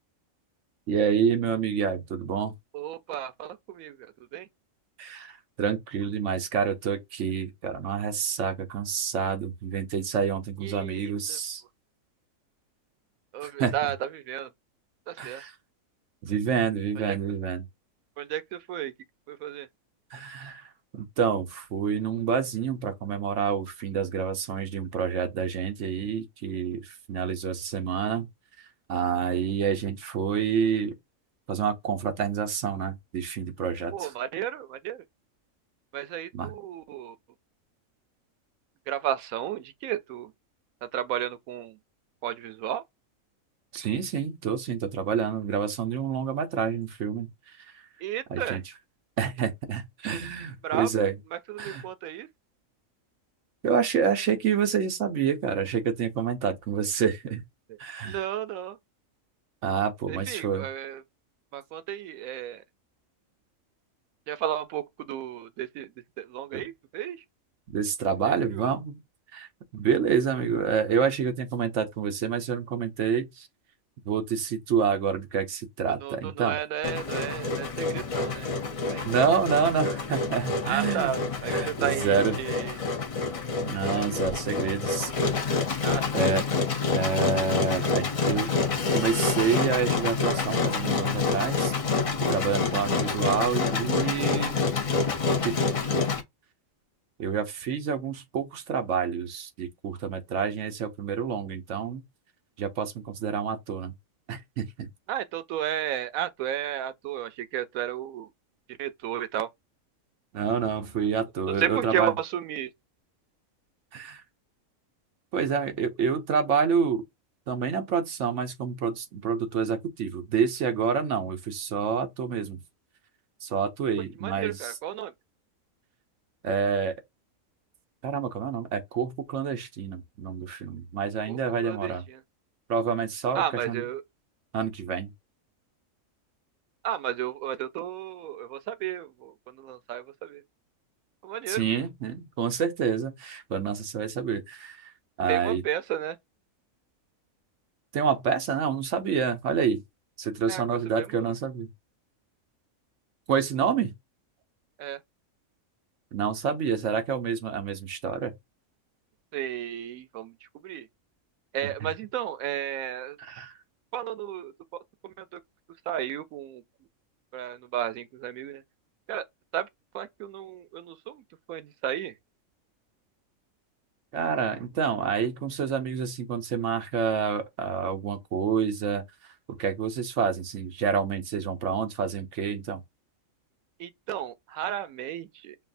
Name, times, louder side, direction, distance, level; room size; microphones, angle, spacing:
voice 1, 0.9-2.5 5.0-11.6 13.4-13.7 15.2-15.5 16.2-17.6 20.1-20.6 20.9-28.3 28.9-30.9 31.5-34.1 36.3-36.5 43.7-47.3 48.3-48.6 49.2-51.1 51.6-51.9 53.6-57.4 57.8-58.2 59.6-60.7 66.5-66.6 67.7-69.0 69.3-69.5 69.7-73.5 74.1-76.6 79.1-81.1 81.4-82.4 83.6-85.1 86.1-86.4 86.9-88.5 88.9-94.5 95.4-95.8 97.2-102.1 102.6-103.9 104.3-104.9 110.3-112.1 113.9-114.2 115.3-117.0 117.5-122.6 123.4-124.8 126.4-126.9 128.0-132.0 132.7-133.8 134.5-135.1 141.5-144.9 145.2-145.6 147.9-149.8 150.2-151.7 153.3-153.9 156.1-158.3 161.6-161.9 163.2-163.5 174.1-179.0 179.6-182.8, right 7 dB, 65° right, 1.0 m, -28 dB
voice 2, 2.7-4.0 4.3-4.5 10.6-11.4 13.3-14.5 15.1-15.4 17.1-17.2 18.2-18.9 19.3-19.7 33.9-35.0 35.9-37.2 38.9-40.3 40.9-41.8 42.2-42.8 48.0-48.6 50.6-50.9 51.5-52.3 58.0-58.8 60.1-61.0 61.5-62.6 64.3-65.9 66.2-67.2 68.2-68.7 76.0-78.5 78.9-79.1 80.6-82.8 85.8-86.3 105.1-108.3 108.8-109.5 111.5-112.7 124.2-125.1 131.3-131.4 131.6-132.2 133.3-134.0 136.8-140.4 141.2-141.6 145.3-146.2 150.5-150.6 151.0-151.1 154.8-155.0 159.3-160.3 160.6-160.9 161.5-163.2 163.9-165.4 165.9-166.6 167.3-168.6 169.1-169.2 169.5-169.7 169.9-171.2 171.5-172.1 183.8-185.5, right 11 dB, 90° right, 1.0 m, -33 dB
Engine, 76.8-96.2, left 4 dB, 50° left, 0.4 m, -27 dB
5.4 x 2.4 x 2.5 m
omnidirectional pair, 1.4 m